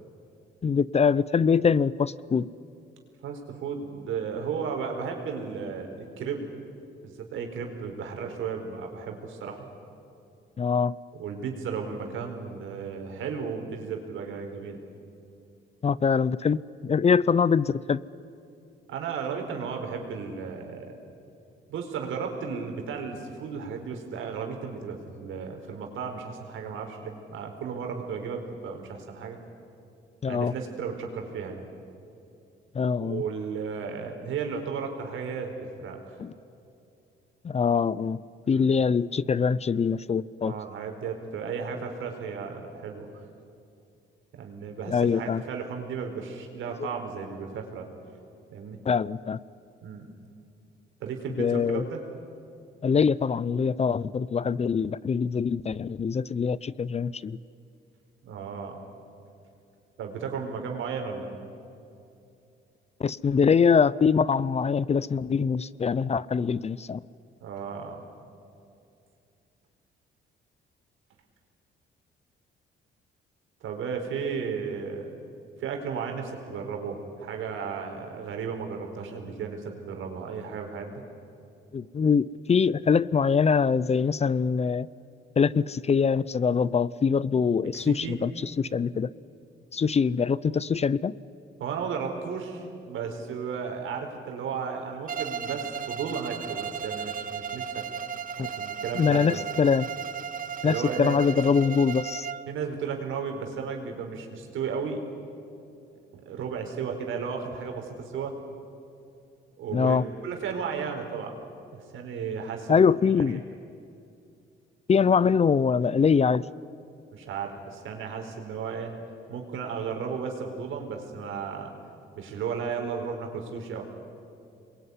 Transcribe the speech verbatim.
بت... بتحب ايه تاني من الفاست فود؟ فاست فود، آه، هو ب- بحب ال- الكريب، بالذات اي كريب بحرق شويه ب- بحبه الصراحه. اه. والبيتزا لو من مكان آه، حلو، البيتزا بتبقى جميله. اه فعلا بتحب. ايه اكتر نوع بيتزا بتحب؟ انا اغلبيه الانواع بحب ال بص، انا جربت ال- بتاع السي فود والحاجات دي، بس ده اغلبيه بتبقى في ال- في المطاعم مش احسن حاجه، ما اعرفش ليه، مع كل مره كنت بجيبها بتبقى مش احسن حاجه، مع ان في اه. ناس كتير بتشكر فيها يعني. اه. وال هي اللي يعتبر اكتر حاجه هي الفراخ. اه. اه في اللي هي التشيكن رانش دي مشهور اه، خالص. الحاجات ديت اي حاجه فيها فراخ هي حلوه، يعني بحس ايوه الحاجات اللي فعلا. فيها لحوم دي ما بيبقاش لها طعم زي اللي بيبقى فيها فراخ، فاهمني؟ فعلا فعلا. امم انت ليك في البيتزا والكلام ده؟ اللي هي طبعا اللي هي طبعا برضه بحب ال- بحب البيتزا جدا يعني بالذات اللي هي تشيكن رانش دي. اه. طب بتاكل من مكان معين ولا؟ اسكندرية في مطعم معين كده اسمه بريموس بيعملها حلو جدا الصراحة. اه. طب ايه، في في اكل معين نفسك تجربه، حاجه غريبه ما جربتهاش قبل كده نفسك تجربها، اي حاجه من الحاجات دي؟ في أكلات معينة زي مثلا أكلات مكسيكية نفسي أجربها، وفي برضه السوشي، ما مكسيكي؟ جربتش السوشي قبل كده. السوشي جربت أنت السوشي قبل كده؟ هو انا ما جربتوش، بس عارف انت اللي هو انا ممكن بس فضول انا اكله، بس يعني مش مش نفسي اكله عشان الكلام ما اللي أنا عليه نفس بس. الكلام. اللي نفس هو الكلام عايز إيه، أجربه فضول بس. في ناس بتقول لك ان هو بيبقى السمك بيبقى مش مستوي قوي، ربع سوا كده، اللي هو واخد حاجه بسيطه سوا، أه. وبيقول لك في انواع ياما طبعا، بس يعني حاسس انه أيوه بيبقى في غريب. في أنواع منه مقلية عادي. مش عارف، بس يعني حاسس ان هو ايه، ممكن اجربه بس فضولا، بس ما مش اللي هو لا يلا نروح ناكل سوشي او حاجه.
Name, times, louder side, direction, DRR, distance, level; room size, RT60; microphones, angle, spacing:
voice 1, 0.6-2.5 10.6-11.0 15.8-18.0 30.2-30.5 32.7-33.2 36.2-36.3 37.4-38.2 38.5-40.6 44.9-45.4 48.9-49.4 51.4-51.9 52.8-57.4 63.0-67.0 81.7-84.9 85.4-89.1 89.7-91.2 98.4-98.5 98.9-99.9 100.6-102.3 109.7-110.0 112.7-113.4 114.9-116.4, left 6 dB, 35° left, 20 dB, 0.6 m, -23 dB
voice 2, 3.2-6.4 7.0-9.6 11.1-14.8 18.9-20.9 21.7-29.4 30.3-31.6 32.9-35.5 35.8-36.0 38.4-38.6 40.4-43.1 44.3-47.9 48.5-48.8 49.8-50.1 51.0-52.0 58.2-58.8 60.0-61.4 67.4-68.0 73.6-75.1 75.6-81.0 87.6-88.2 91.6-97.8 98.4-99.4 100.6-101.2 102.5-105.1 106.1-108.3 109.6-111.3 111.7-112.8 113.3-113.4 117.1-118.9 119.3-121.7 122.1-123.8, right 6 dB, 80° right, 3 dB, 4.5 m, -34 dB
Bowed string instrument, 95.1-102.5, right 7 dB, 45° right, 0.9 m, -35 dB
26.5 x 22.0 x 9.8 m, 2.6 s
cardioid pair, 90°, 20 cm